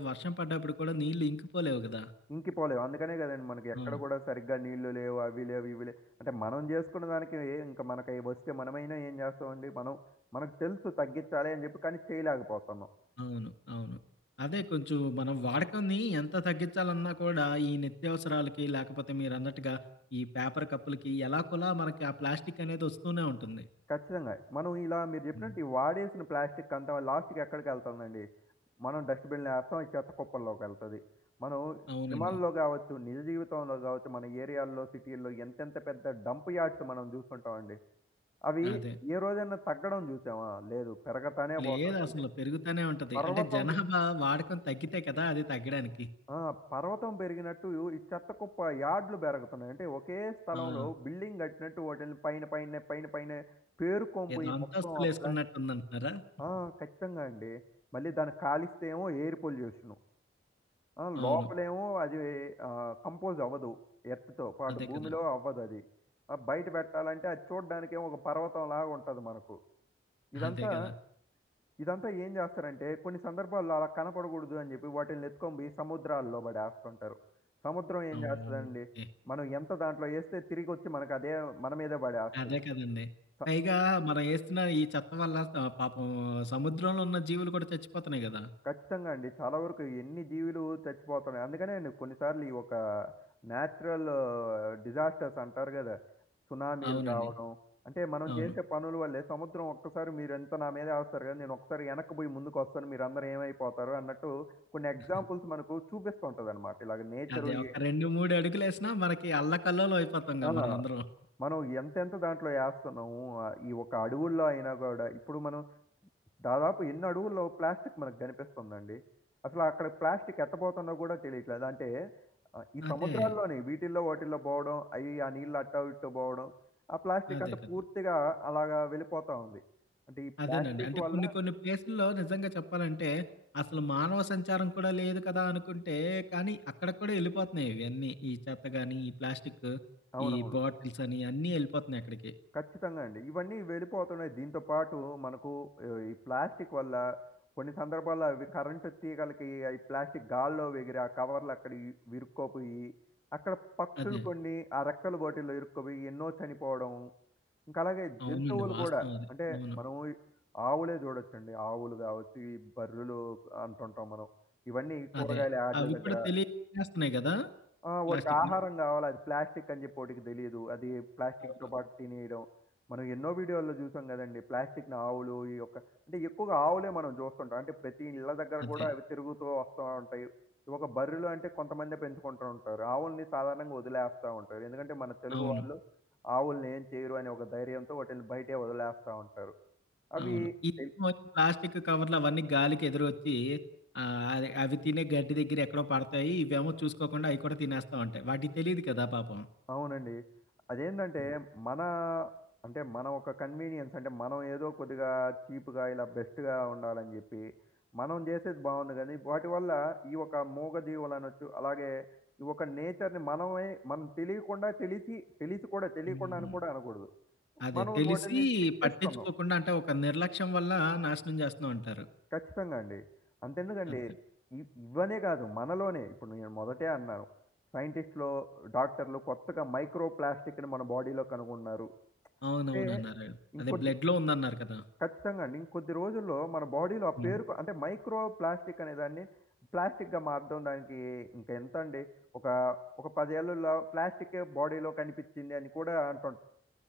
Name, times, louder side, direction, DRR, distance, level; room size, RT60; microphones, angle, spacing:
voice 1, 0.0-2.1 3.7-4.0 13.2-14.0 14.4-19.8 20.1-23.7 31.9-32.4 38.6-38.9 41.6-46.1 50.5-50.9 54.3-56.2 61.2-61.5 64.7-65.1 70.3-70.9 78.1-78.7 79.0-79.1 82.3-83.1 83.5-88.5 96.8-97.3 98.3-98.5 107.3-111.0 122.8-123.3 127.3-127.5 130.4-133.3 133.5-139.8 140.2-142.3 154.0-154.3 158.2-159.8 165.1-165.4 165.7-166.4 166.7-167.5 168.1-168.5 171.4-171.5 178.6-178.9 185.3-185.6 190.2-190.7 191.0-193.6 193.9-199.5 216.1-216.6 217.6-222.1 223.9-224.0 232.4-233.3 233.6-234.8 237.2-237.4, left 2 dB, 80° left, 11 dB, 1.9 m, -33 dB
voice 2, 2.3-5.9 6.2-10.0 10.3-12.9 23.9-28.3 28.8-31.0 31.4-31.8 32.1-37.8 38.4-42.1 43.1-43.8 46.3-53.4 53.8-55.4 56.4-57.6 57.9-59.9 61.0-63.8 64.0-65.8 66.3-69.6 70.3-70.9 71.8-77.2 77.6-78.9 79.3-82.6 88.6-93.1 93.4-96.0 96.5-97.6 97.8-104.5 104.7-107.7 110.4-110.8 111.4-115.6 116.4-119.0 119.4-122.1 122.5-126.5 126.9-129.6 130.1-131.3 140.1-140.5 142.5-147.2 147.6-152.9 153.3-157.1 157.7-160.2 160.5-164.3 164.7-166.3 167.8-172.5 172.9-175.7 176.1-180.3 180.7-185.8 186.2-189.5 190.1-190.9 199.7-200.2 200.7-202.3 202.6-207.5 207.9-212.0 212.4-217.1 217.7-218.5 219.0-219.2 222.3-223.0 223.4-224.1 224.5-227.3 227.7-231.9 232.7-233.0 233.5-233.9 235.0-239.3 239.7-242.1 242.4-246.4, left 1 dB, 15° left, 9 dB, 1.5 m, -36 dB
29.5 x 19.5 x 9.5 m, 0.67 s
head